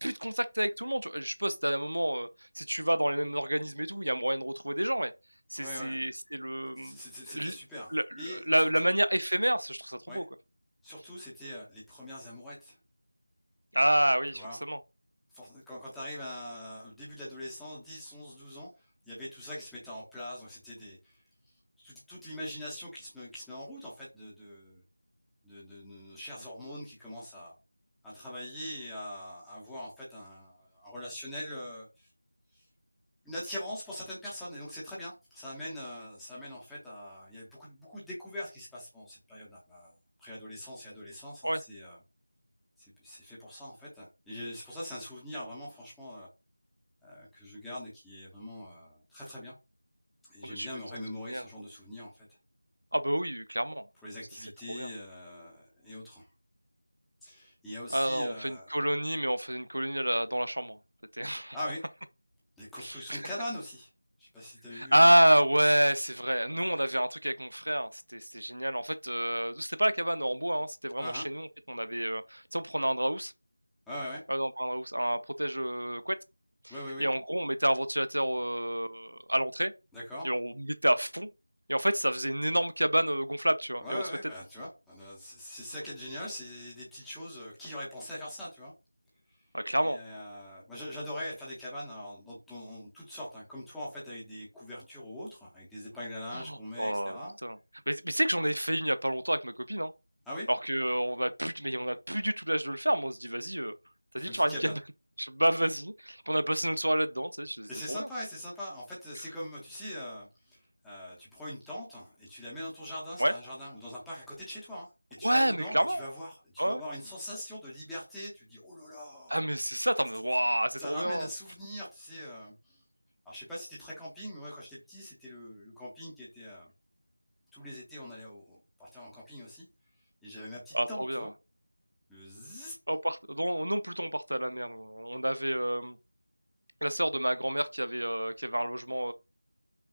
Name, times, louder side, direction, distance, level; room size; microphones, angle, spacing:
voice 1, 0.0-2.3 2.6-5.1 5.5-7.0 7.3-7.6 7.9-10.2 13.7-14.8 41.4-41.6 50.4-50.7 51.3-51.4 52.9-53.8 54.7-54.9 57.9-60.8 61.1-61.6 62.8-63.2 64.7-73.3 74.3-76.2 76.6-79.7 80.2-81.3 81.7-84.0 89.5-90.0 96.3-97.6 97.9-99.9 100.5-103.7 104.1-104.8 105.2-108.1 113.2-113.3 115.2-116.0 116.6-116.8 119.3-121.3 130.7-131.3 132.9-136.0 136.8-139.1, right 1 dB, 85° right, 0.4 m, -29 dB
voice 2, 5.6-6.0 6.8-8.9 10.1-10.2 10.8-12.7 14.3-14.6 15.3-18.7 19.0-21.1 21.8-24.8 25.4-27.5 28.0-32.1 32.5-32.6 33.2-42.0 42.8-46.3 47.0-49.5 50.3-52.2 54.0-56.3 57.2-58.7 61.5-61.8 62.6-63.9 64.2-65.2 71.0-71.3 73.9-74.2 76.7-77.1 79.9-80.3 83.8-88.7 89.8-97.3 100.3-100.5 104.2-104.8 107.7-110.6 110.8-114.9 115.2-119.4 120.8-122.8 123.2-126.7 127.5-129.7 130.2-131.3 132.1-132.8, left 1 dB, ahead, 0.7 m, -42 dB
5.5 x 2.3 x 2.3 m
figure-of-eight pair, 170°, 0 cm